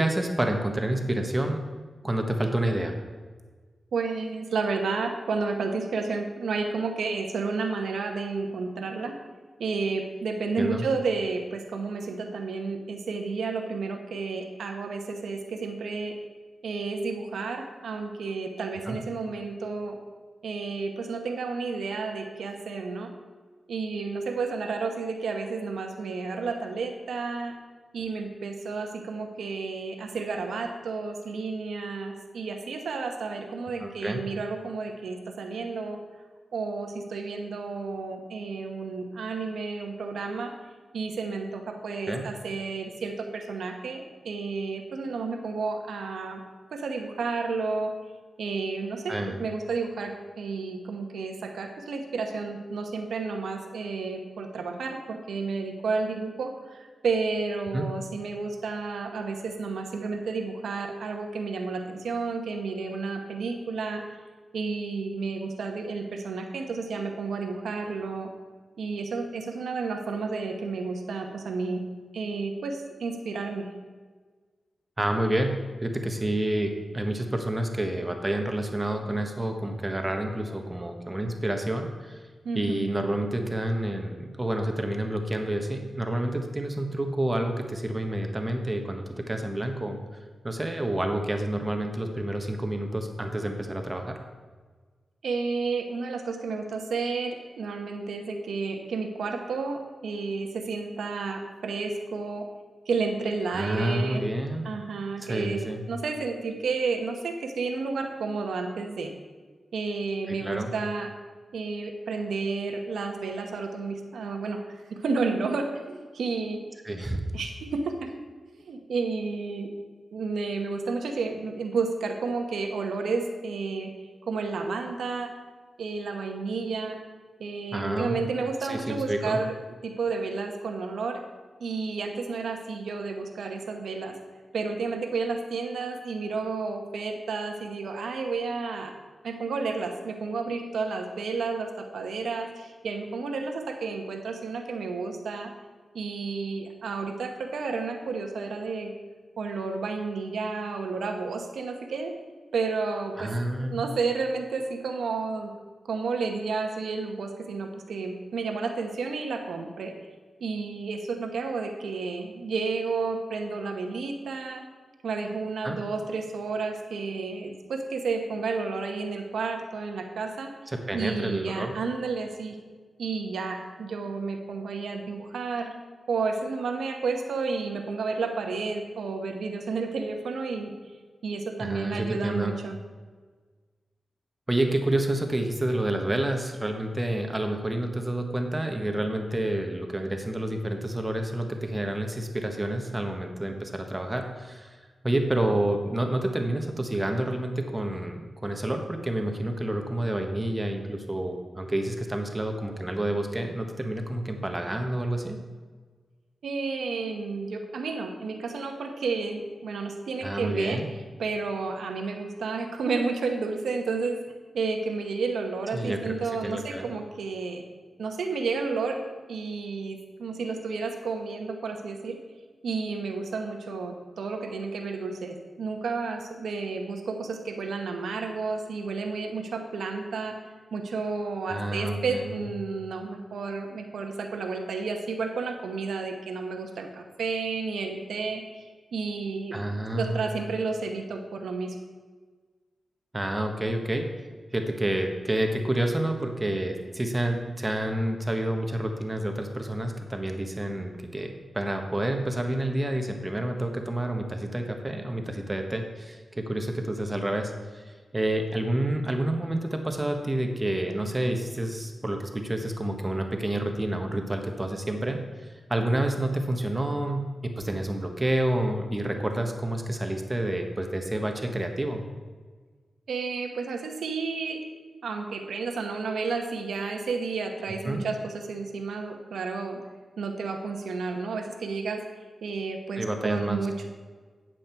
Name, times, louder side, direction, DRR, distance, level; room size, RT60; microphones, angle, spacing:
voice 1, 0.0-1.6 2.0-3.0 10.6-10.8 18.8-19.0 33.8-34.2 42.1-42.3 49.1-49.3 57.7-57.9 75.0-75.5 75.8-82.2 82.5-94.2 103.5-104.7 105.2-105.8 110.3-110.7 116.8-117.2 127.7-128.2 128.7-129.4 153.2-153.8 165.6-165.8 170.7-171.7 181.6-182.6 184.5-194.8 195.0-205.4 210.2-210.9 215.7-216.1 216.4-216.8 231.5-232.4 239.5-240.2 243.1-244.1 244.5-272.0 277.9-278.1 283.0-283.7, right 1 dB, 20° right, 4 dB, 1.3 m, -29 dB
voice 2, 3.9-9.2 9.6-16.2 16.6-20.0 20.4-23.1 23.7-27.6 27.9-36.0 36.5-40.5 40.9-46.4 46.7-47.9 48.4-64.0 64.5-68.3 68.8-71.8 72.1-73.7 82.4-82.9 95.2-102.5 102.9-104.2 104.6-105.6 105.9-109.1 109.7-111.1 111.5-116.6 117.3-118.1 118.6-119.7 120.1-123.9 124.2-125.3 125.8-127.0 127.4-129.5 129.8-131.2 131.6-134.1 134.5-138.9 139.2-145.5 145.9-148.9 149.4-152.1 152.5-155.5 155.8-160.0 160.4-164.6 165.0-170.5 170.9-172.6 173.0-175.7 176.1-180.7 181.2-182.8 206.4-210.8 211.2-214.2 214.5-217.7 218.0-219.0 219.3-222.2 222.6-230.4 230.7-239.6 239.9-241.8 273.1-274.6 275.0-279.8 280.2-282.0 282.4-283.9, right 4 dB, 90° right, 4 dB, 1.0 m, -31 dB
8.9 x 7.6 x 4.5 m, 1.4 s
cardioid pair, 55°, 0 cm